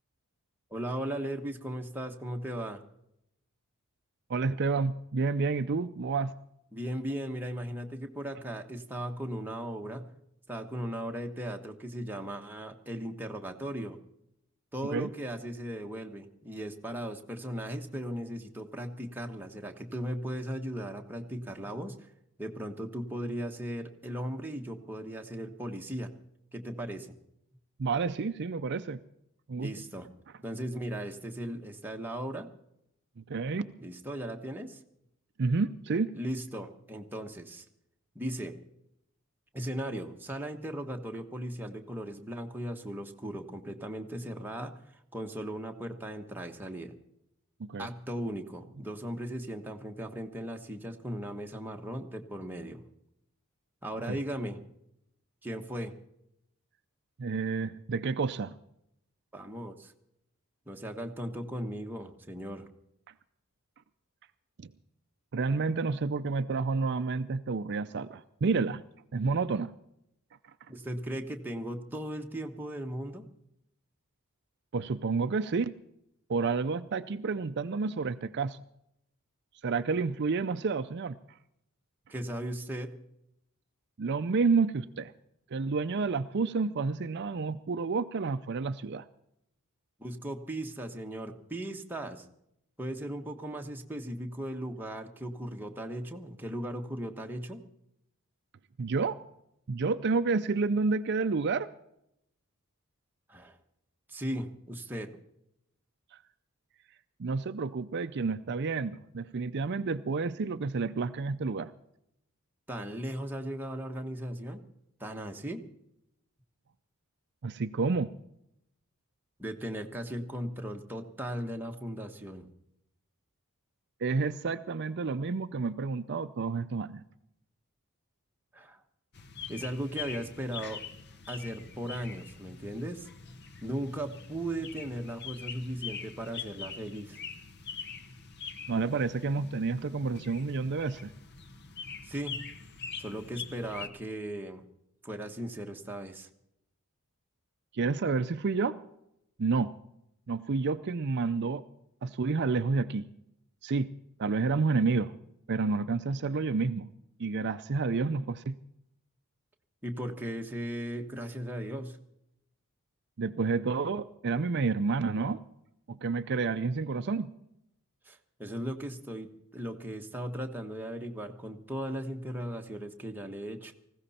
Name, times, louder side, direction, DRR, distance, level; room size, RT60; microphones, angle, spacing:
voice 1, 0.7-2.8 6.7-10.1 10.5-14.0 14.7-22.1 22.4-26.1 26.5-27.1 29.6-30.1 30.4-32.5 33.8-34.8 36.1-37.6 38.1-38.6 39.5-46.9 47.8-52.9 53.8-54.6 55.4-56.0 59.3-59.9 60.7-62.7 70.7-73.3 82.1-83.0 90.0-92.3 92.8-97.6 103.3-103.6 104.1-105.1 112.7-114.6 115.0-115.6 119.4-122.5 128.5-128.8 129.5-130.8 131.3-133.1 133.6-137.2 142.0-142.5 143.0-144.7 145.0-146.3 159.8-162.0 168.0-173.7, equal, 10° right, 2 dB, 1.3 m, -37 dB
voice 2, 4.3-6.3 14.8-15.1 27.8-29.0 29.5-29.7 33.2-33.8 35.4-36.2 47.6-47.9 54.1-54.2 57.2-58.6 64.6-64.7 65.3-68.8 69.1-69.7 74.7-75.7 76.3-78.6 79.6-81.4 84.0-85.1 85.5-89.1 98.8-99.2 99.7-101.7 107.2-111.7 117.4-118.1 124.0-127.0 138.7-141.1 147.7-148.8 149.4-149.8 150.3-151.6 152.0-153.1 153.6-153.9 154.2-155.1 155.5-156.9 157.2-158.6 163.2-165.4 165.9-167.3, right 4 dB, 50° right, 10 dB, 0.5 m, -30 dB
sound 1, 129.1-143.9, left 6 dB, 50° left, 1.1 m, -44 dB
19.5 x 16.0 x 4.3 m, 0.78 s
head